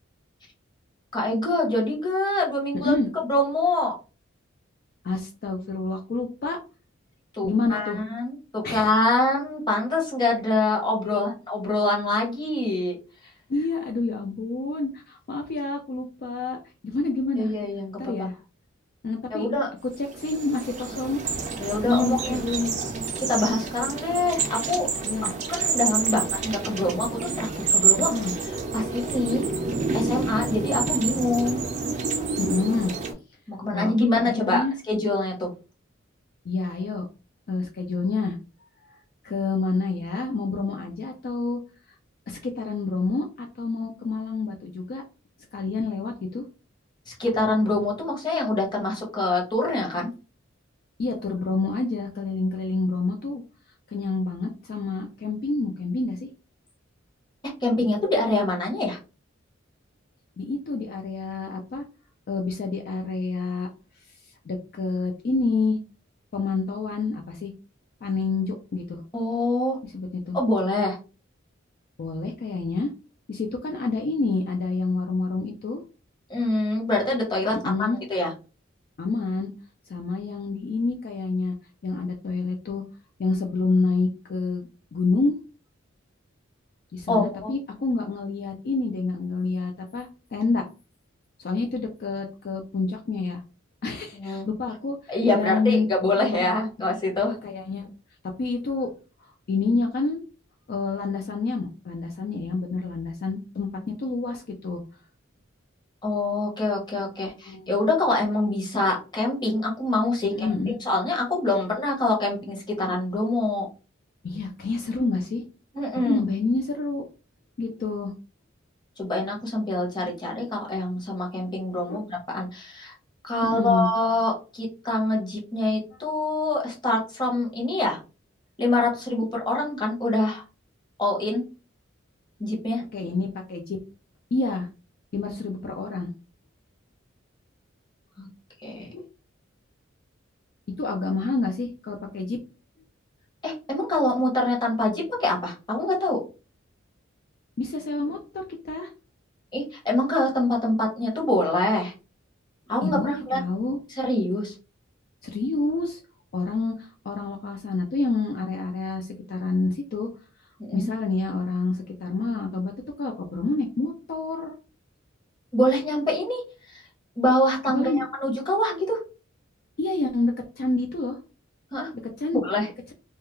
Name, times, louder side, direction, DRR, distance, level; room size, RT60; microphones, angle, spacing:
voice 1, 1.1-2.9 3.3-3.9 7.3-13.0 13.2-13.3 17.4-18.0 19.3-19.7 21.6-22.4 23.3-24.9 25.5-28.1 28.4-29.5 29.9-31.6 33.5-35.5 47.1-50.1 57.6-59.0 69.1-69.8 70.3-71.0 76.3-78.3 87.1-87.5 94.2-94.5 95.1-97.4 106.0-110.5 110.8-113.7 115.7-116.2 119.0-122.9 123.2-128.0 128.6-130.4 131.0-131.4 132.4-132.8 138.2-138.3 138.6-138.9 143.4-146.2 149.5-151.9 152.7-153.4 154.0-154.5 160.6-160.9 165.5-166.4 166.7-166.8 167.2-169.0 171.7-171.9 172.3-172.7, left 2 dB, 20° left, -1 dB, 0.8 m, -25 dB
voice 2, 5.0-6.6 7.4-8.0 8.6-8.9 11.0-11.2 13.5-16.6 16.8-17.5 18.0-18.4 19.0-19.5 20.1-21.2 21.8-22.8 25.0-25.3 28.0-28.3 32.4-32.9 33.7-34.7 36.5-37.1 37.5-38.4 38.8-39.0 39.2-41.6 42.3-45.0 45.5-46.5 51.0-53.4 53.9-56.3 60.4-61.8 62.3-63.7 64.5-65.8 66.3-67.5 68.0-69.0 69.9-70.4 72.0-72.9 73.3-75.8 77.6-78.0 79.0-79.5 79.9-81.5 81.8-82.8 83.2-85.3 86.9-90.7 91.4-93.4 93.8-95.9 96.1-96.5 97.3-97.9 98.4-98.9 99.2-100.2 100.7-104.8 107.5-107.7 110.2-110.8 114.2-115.4 116.0-117.0 117.6-118.1 121.9-122.0 123.4-123.9 132.9-133.8 134.3-134.7 135.1-136.1 138.9-139.0 140.8-142.4 147.6-148.9 152.8-153.8 155.2-156.0 156.3-160.1 160.7-162.7 163.0-164.6 167.7-168.0 169.8-171.2 172.2-172.4, left 3 dB, 50° left, 3 dB, 0.3 m, -28 dB
sound 1, 20.0-33.1, right 5 dB, 35° right, 0.4 m, -28 dB
2.3 x 2.3 x 2.9 m, 0.32 s
head